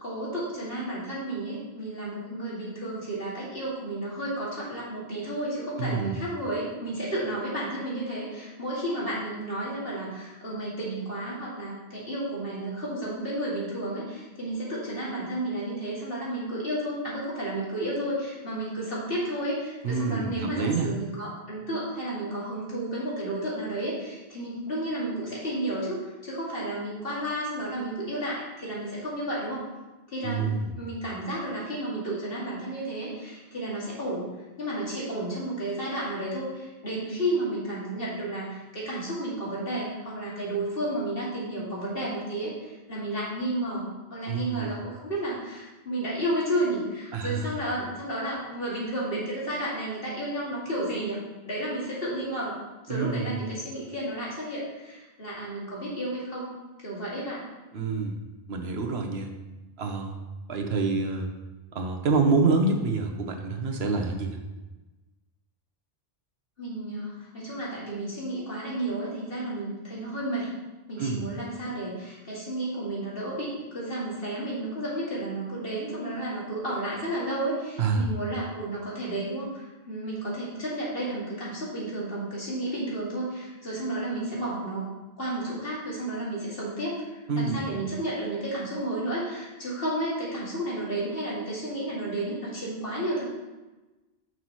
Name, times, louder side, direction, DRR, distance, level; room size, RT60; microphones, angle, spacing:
voice 1, 0.0-29.6 30.1-30.5 30.8-43.9 44.1-52.6 52.8-56.5 56.8-57.4 66.6-70.5 70.9-84.9 85.2-93.2, right 1 dB, 65° left, -6 dB, 2.5 m, -32 dB
voice 2, 5.8-6.1 19.8-21.0 30.2-30.7 44.3-44.7 47.1-47.5 52.9-53.4 57.7-58.2 58.5-59.3 59.8-60.2 60.5-61.3 61.7-64.4 71.0-71.2 77.8-78.1 87.3-87.6, right 4 dB, 80° right, 4 dB, 1.2 m, -27 dB
9.3 x 6.0 x 3.1 m, 1.1 s
omnidirectional pair, 1.0 m